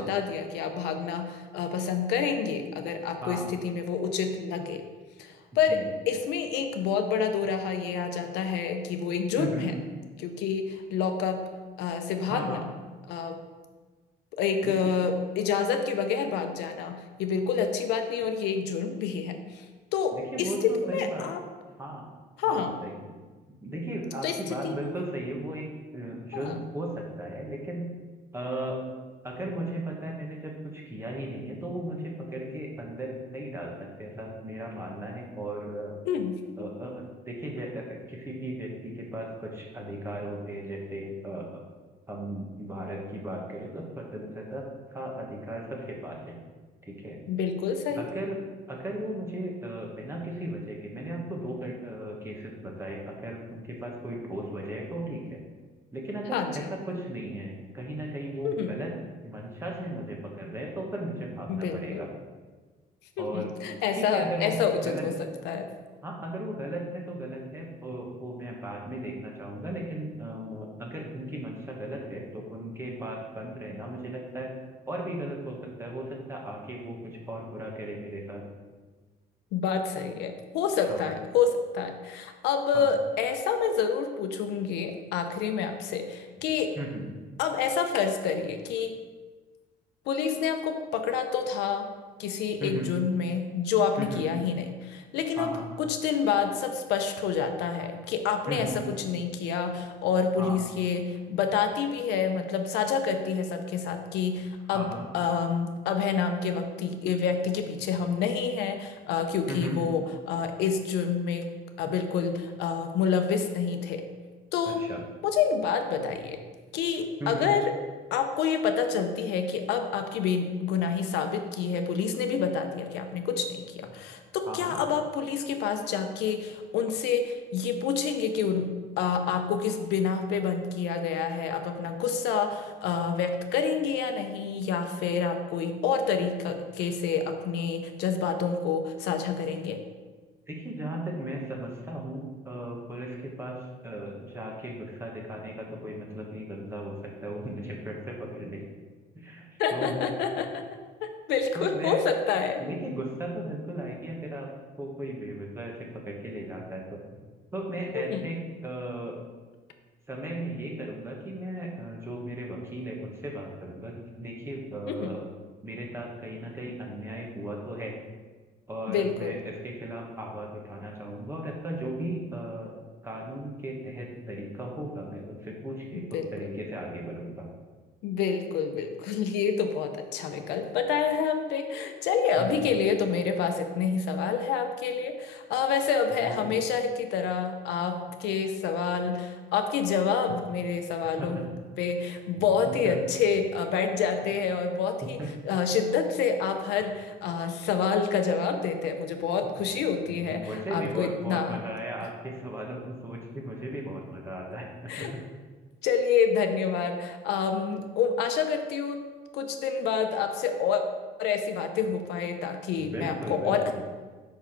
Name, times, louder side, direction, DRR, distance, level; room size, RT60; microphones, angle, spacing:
voice 1, 0.0-4.8 5.2-9.7 10.2-11.4 11.8-12.6 13.1-13.4 14.4-19.6 19.9-21.4 22.4-22.7 24.2-24.8 26.3-26.6 36.1-36.4 47.3-48.1 56.3-56.5 58.4-58.8 61.5-62.1 63.2-65.1 65.4-65.7 79.5-86.7 87.4-89.0 90.1-91.9 92.2-104.9 105.1-111.5 111.8-114.0 114.5-114.8 115.2-116.4 116.7-117.7 118.1-139.8 149.6-150.6 151.0-152.6 157.9-158.3 164.9-165.1 168.9-169.3 175.9-176.5 178.0-191.4 191.8-195.2 195.4-201.6 204.9-205.1 205.8-209.0 209.3-210.8 211.2-213.7, left 6 dB, 80° left, 6 dB, 0.6 m, -28 dB
voice 2, 9.4-9.7 12.3-12.6 14.6-14.9 20.1-21.2 21.8-22.0 22.5-23.1 23.6-25.7 25.9-27.9 28.3-28.8 29.2-36.0 36.6-41.6 42.1-44.7 44.9-46.4 46.8-47.2 48.0-48.4 48.7-55.4 55.9-58.9 59.2-62.1 63.2-63.5 64.0-64.6 64.8-65.1 66.0-74.5 74.9-78.4 80.8-81.1 82.7-82.9 86.8-87.0 92.6-92.9 94.0-94.2 95.4-95.7 98.5-98.8 100.4-100.6 104.7-105.1 109.5-109.8 114.6-115.0 117.2-117.5 124.4-124.8 140.5-148.6 149.1-150.0 151.5-152.0 152.6-154.5 154.8-157.2 157.5-159.2 160.1-165.2 165.6-167.9 168.7-172.7 173.0-177.5 182.4-182.6 186.1-186.5 191.0-191.3 192.4-192.9 195.2-195.3 200.1-205.1 212.8-213.7, right 1 dB, 15° right, 0 dB, 1.2 m, -36 dB
5.7 x 4.7 x 4.4 m, 1.4 s
cardioid pair, 110°, 17 cm